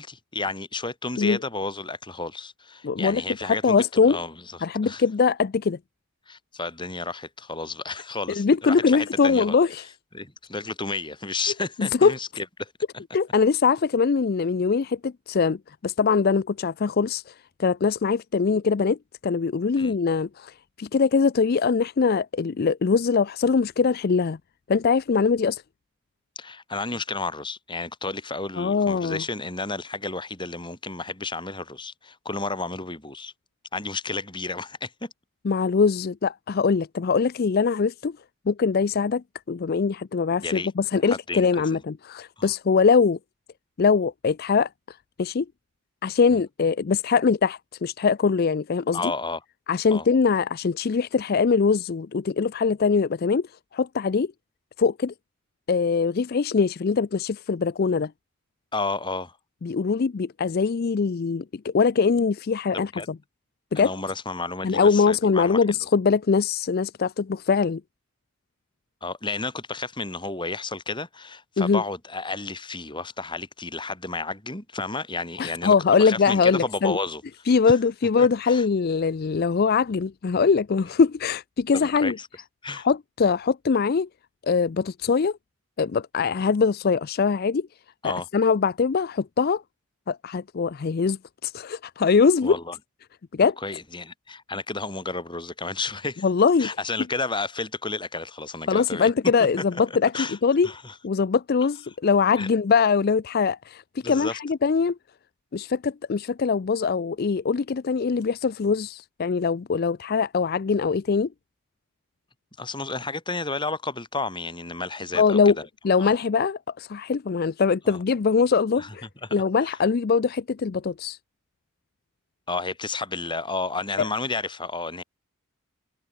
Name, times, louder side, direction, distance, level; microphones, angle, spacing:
voice 1, 0.0-4.3 4.8-5.0 6.3-9.5 10.1-13.0 19.8-19.9 26.4-33.3 33.7-35.1 40.4-40.7 41.0-41.8 42.4-42.5 46.3-46.4 48.9-49.4 49.9-50.1 58.7-59.3 62.7-63.1 63.7-65.6 69.0-77.2 77.7-77.8 78.2-78.6 81.7-82.3 82.6-82.9 88.0-88.3 92.4-92.8 93.6-96.3 96.6-99.1 99.6-99.7 100.1-100.4 100.6-101.0 102.4-102.5 104.0-104.4 112.6-115.4 116.0-116.1 117.8-118.0 118.8-118.9 119.6-119.8 122.5-125.0, left 3 dB, 20° left, 5.7 m, -32 dB
voice 2, 2.8-4.2 4.6-5.8 8.3-9.9 11.8-12.1 13.1-15.6 15.8-17.3 17.6-19.0 19.2-24.4 24.7-25.6 28.6-29.2 35.4-38.1 38.5-43.2 43.8-45.5 46.0-49.1 49.7-53.5 53.7-54.3 54.8-55.1 55.7-58.1 59.6-63.2 63.7-63.9 64.6-67.8 71.6-71.8 75.4-77.0 77.5-82.2 82.7-84.1 84.4-85.3 85.8-87.7 88.0-89.6 90.1-92.6 93.3-93.6 96.2-96.7 98.7-100.7 101.0-105.0 105.5-111.3 115.1-115.6 115.8-121.2 124.0-124.1, left 5 dB, 45° left, 0.4 m, -22 dB
head